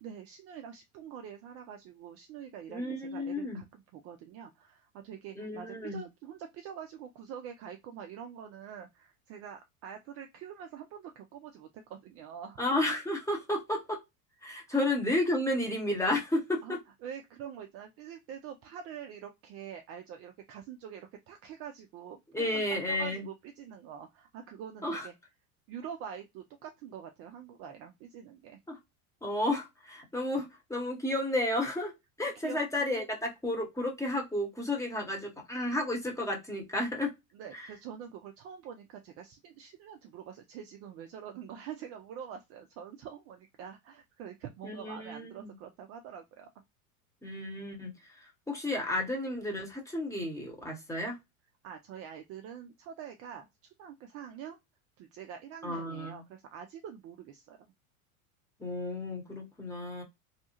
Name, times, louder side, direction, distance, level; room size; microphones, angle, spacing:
voice 1, 0.0-12.6 14.7-14.9 16.6-25.1 25.7-28.6 32.4-32.6 37.3-46.5 51.6-54.6 55.0-57.7, right 8 dB, 35° right, 0.4 m, -45 dB
voice 2, 2.7-3.6 5.4-6.0 12.6-14.0 14.4-16.8 22.3-23.3 24.8-25.1 28.7-28.8 29.2-31.9 32.2-37.1 37.5-37.7 44.6-45.5 47.2-51.2 55.6-56.2 58.6-60.0, left 1 dB, 5° left, 0.9 m, -32 dB
2.8 x 2.2 x 2.8 m
hypercardioid pair, 90°, 44 cm